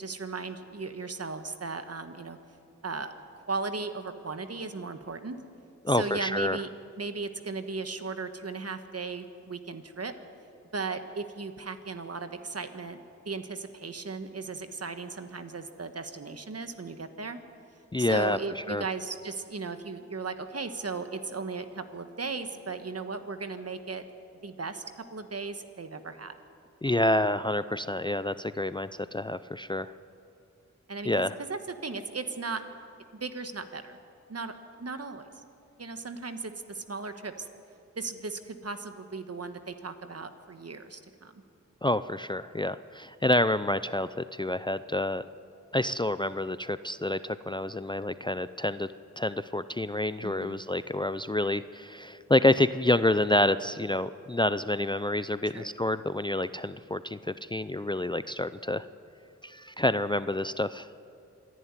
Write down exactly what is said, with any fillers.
just remind you, yourselves that um, you know uh, quality over quantity is more important. Oh, So for yeah, sure. maybe maybe it's going to be a shorter two and a half day weekend trip, but if you pack in a lot of excitement, the anticipation is as exciting sometimes as the destination is when you get there. So Yeah, for if you sure. guys just, you know, if you you're like, okay, so it's only a couple of days, but you know what, we're going to make it the best couple of days they've ever had. Yeah, one hundred percent. Yeah, that's a great mindset to have for sure. And I mean, because Yeah. because that's the thing. It's it's not bigger's not better. Not not always. You know, sometimes it's the smaller trips. This this could possibly be the one that they talk about for years to come. Oh, for sure. Yeah. And I remember my childhood too. I had uh I still remember the trips that I took when I was in my like kind of ten to ten to fourteen range where it Mhm. was like where I was really like I think younger than that it's, you know, not as many memories are being Sure. stored, but when you're like ten to fourteen, fifteen, you're really like starting to kind of remember this stuff.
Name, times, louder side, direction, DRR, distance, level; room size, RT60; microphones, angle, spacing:
voice 1, 0.0-2.4 2.8-3.1 3.5-5.4 5.9-6.7 7.0-10.1 10.7-13.0 13.2-17.4 18.0-24.0 24.4-24.8 25.1-26.3 30.9-32.6 33.1-34.0 34.3-35.3 35.8-37.5 38.0-41.4 50.2-50.6 55.5-55.7, right 4 dB, 55° right, 9 dB, 1.4 m, -36 dB
voice 2, 5.8-6.6 17.9-18.8 26.8-29.9 31.1-31.4 41.8-45.2 45.7-48.9 49.2-58.9 59.4-60.9, left 1 dB, 15° left, 14 dB, 0.4 m, -28 dB
26.5 x 11.0 x 9.7 m, 2.5 s
wide cardioid pair, 65°, 30 cm